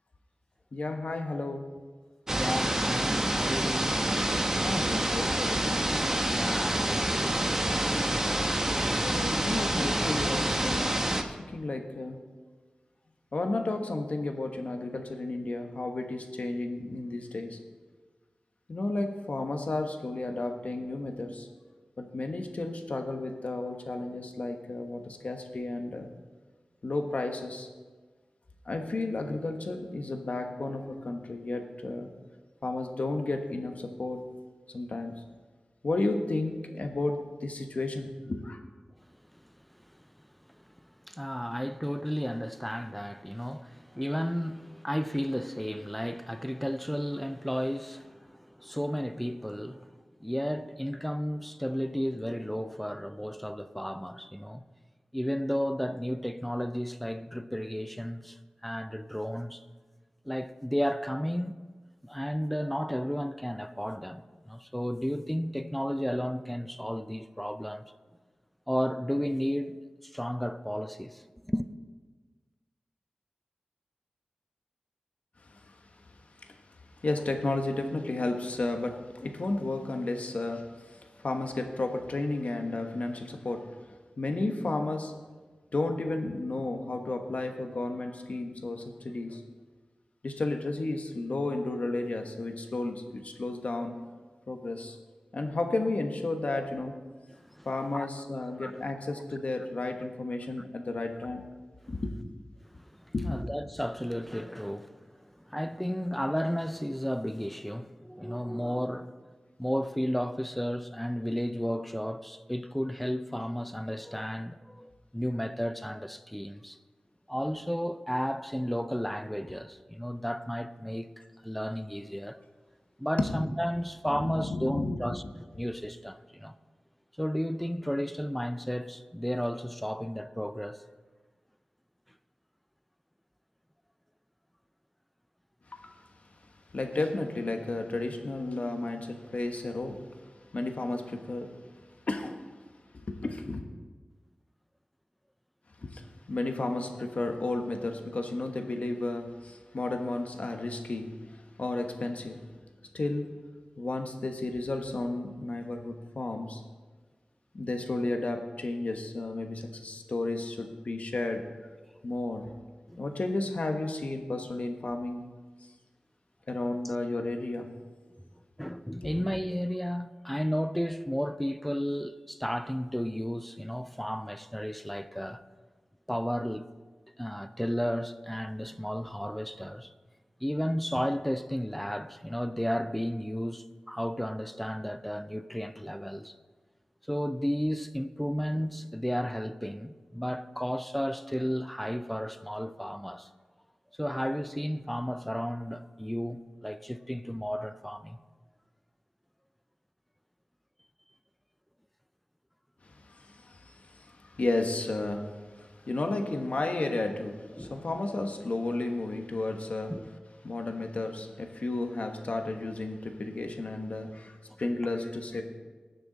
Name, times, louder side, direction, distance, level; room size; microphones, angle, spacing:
voice 1, 0.7-1.6 4.6-5.8 8.9-12.2 13.3-17.6 18.7-21.5 22.0-26.1 26.8-27.7 28.6-32.1 32.6-34.2 34.7-35.1 35.8-38.6 75.4-75.8 76.4-76.6 77.0-83.7 84.2-85.1 85.7-89.4 90.2-94.0 94.5-95.0 95.3-96.9 97.6-101.5 101.9-102.2 103.1-103.4 123.3-123.4 124.1-125.0 135.7-135.9 136.7-140.0 140.5-141.5 142.1-142.4 142.9-143.6 145.8-151.1 151.3-152.4 152.9-153.3 153.8-156.6 157.5-161.4 162.0-162.5 163.0-165.2 166.5-167.7 169.0-169.1 202.9-209.9 210.4-215.4, left 2 dB, 65° left, 1.2 m, -33 dB
sound 1, 2.3-11.2, right 1 dB, 20° right, 1.0 m, -27 dB
voice 2, 2.4-4.1 6.3-7.5 39.3-39.4 41.1-54.6 55.1-59.6 60.3-61.6 62.0-67.8 68.7-71.7 97.4-97.7 97.9-98.1 98.6-98.7 102.7-105.0 105.4-109.1 109.6-116.8 117.3-122.4 123.0-125.2 125.5-126.5 127.2-130.8 140.9-141.0 162.9-163.0 168.6-175.4 176.1-176.7 177.2-179.9 180.4-186.4 187.1-193.3 194.0-198.2 207.5-207.8 209.9-210.1, equal, 5° left, 0.4 m, -33 dB
18.5 x 6.8 x 3.9 m
wide cardioid pair, 85°, 3 cm